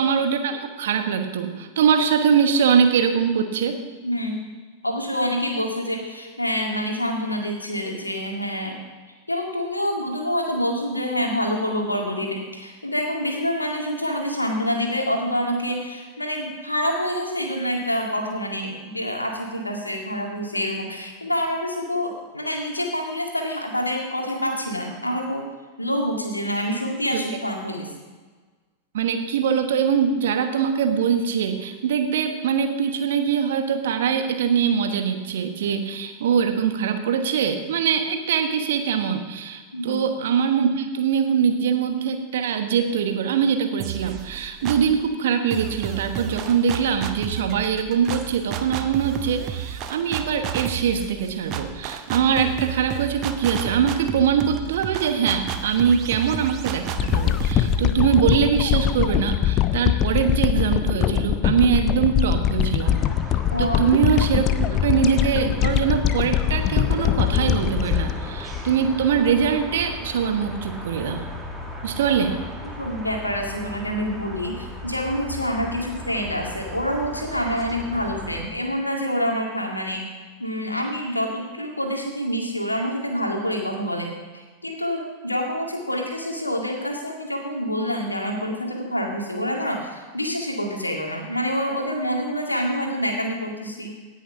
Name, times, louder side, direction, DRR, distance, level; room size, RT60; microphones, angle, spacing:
voice 1, 0.0-3.8 27.1-27.2 28.9-63.0 63.6-71.3 71.8-72.4, right 7 dB, 60° right, 6 dB, 1.2 m, -22 dB
voice 2, 4.0-4.4 4.8-8.8 9.3-25.4 25.8-27.9 39.7-40.0 63.5-63.9 64.6-64.8 72.8-80.1 80.4-84.1 84.3-93.9, equal, 85° left, 1 dB, 2.0 m, -27 dB
sound 1, 43.8-45.0 45.5-59.2, right 9 dB, 35° right, 0.8 m, -32 dB
sound 2, 57.0-69.3 69.8-69.9, left 11 dB, 35° left, 0.5 m, -22 dB
sound 3, 62.8-78.5, left 1 dB, 5° right, 2.0 m, -36 dB
17.5 x 6.3 x 5.7 m, 1.4 s
figure-of-eight pair, 90°, 0 cm